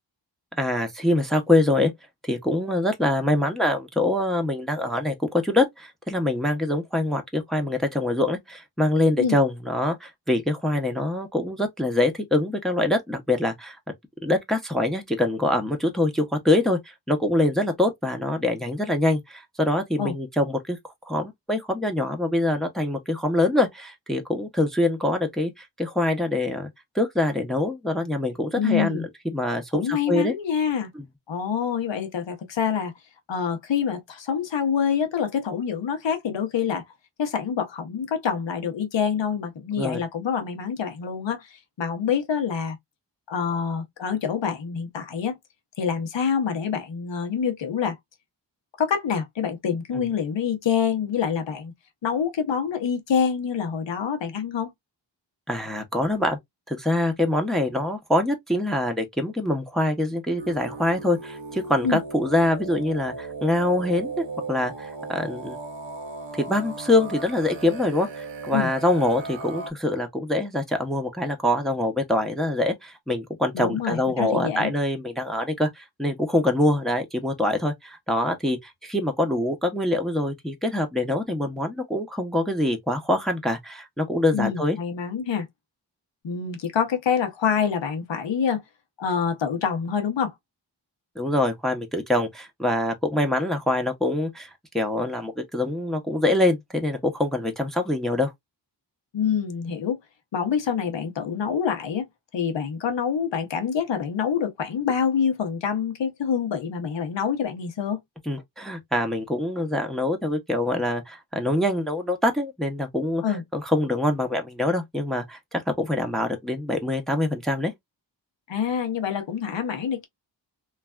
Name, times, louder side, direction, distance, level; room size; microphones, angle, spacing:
voice 1, 0.5-1.9 2.2-13.8 14.2-20.8 21.1-26.7 26.9-29.0 29.3-30.3 39.8-40.0 49.9-50.0 55.5-56.4 56.7-65.6 66.4-84.8 91.2-98.3 108.3-113.2 113.5-117.7, left 1 dB, ahead, 0.7 m, -24 dB
voice 2, 28.6-29.1 29.7-30.9 31.3-32.9 33.3-36.8 37.2-42.8 43.3-45.4 45.8-48.0 48.8-51.7 52.0-54.7 61.8-62.0 68.5-68.7 73.5-74.7 84.3-85.5 86.2-88.6 89.0-90.3 99.1-100.0 100.3-102.1 102.3-108.0 113.2-113.4 118.5-120.1, left 7 dB, 75° left, 0.7 m, -26 dB
sound 1, 60.4-69.7, right 3 dB, 80° right, 0.7 m, -37 dB
3.1 x 2.3 x 2.2 m
wide cardioid pair, 70°, 44 cm